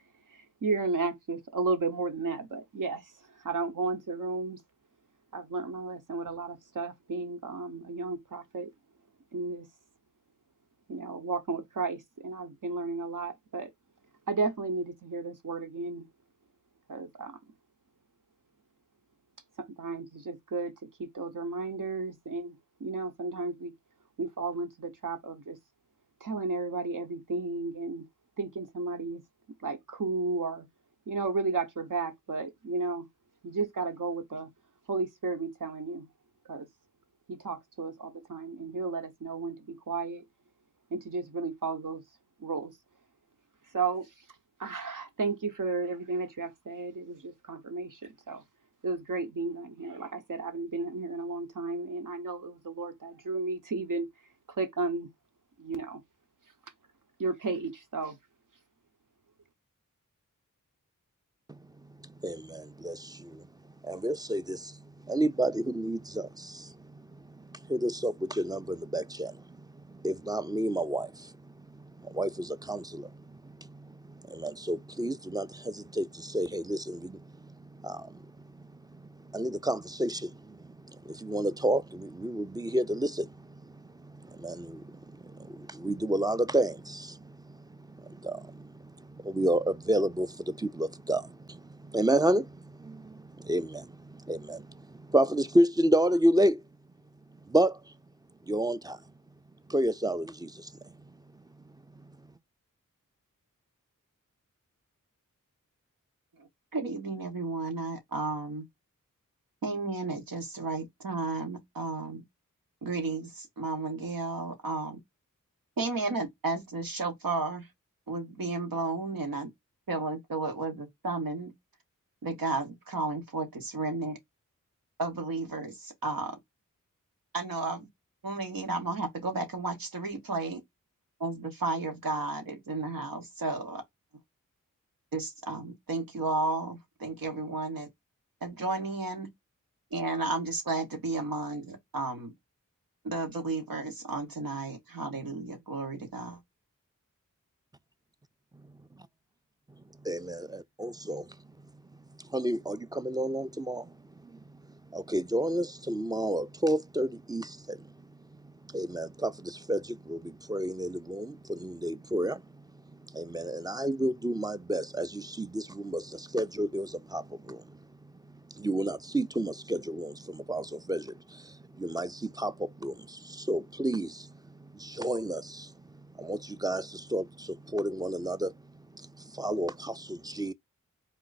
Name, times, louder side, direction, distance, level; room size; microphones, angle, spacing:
voice 1, 0.3-3.1 3.4-4.6 5.3-8.7 9.3-9.7 10.9-13.7 14.3-16.1 16.9-17.4 19.6-23.7 24.2-25.6 26.2-28.1 28.4-29.2 29.6-30.7 31.1-33.1 33.4-34.5 34.9-36.1 36.5-36.7 37.3-40.2 40.9-42.0 42.4-42.7 43.7-44.1 44.6-48.4 48.8-54.1 54.5-55.1 55.6-56.0 57.2-58.2, right 3 dB, 65° right, 1.0 m, -33 dB
voice 2, 62.2-63.4 63.8-64.8 65.1-66.7 67.5-69.4 70.0-71.3 72.0-73.1 73.6-73.9 74.3-77.2 77.8-78.3 79.3-80.6 80.8-83.4 84.0-84.1 84.4-87.6 87.9-88.7 89.2-96.6 97.5-97.8 98.5-99.0 99.7-100.7 150.1-151.3 152.3-153.9 154.9-157.9 158.7-162.4 163.1-167.6 168.6-174.3 174.8-175.7 176.2-178.5 179.3-180.5, right 1 dB, 10° right, 0.4 m, -30 dB
voice 3, 106.4-108.7 109.6-112.2 112.8-115.0 115.8-117.7 118.1-119.5 119.9-121.5 122.2-124.2 125.0-126.4 127.3-127.9 128.2-130.6 131.2-133.8 135.1-137.9 138.4-139.3 139.9-142.3 143.0-146.4, right 3 dB, 85° right, 1.2 m, -33 dB
3.9 x 2.5 x 3.9 m
cardioid pair, 40°, 34 cm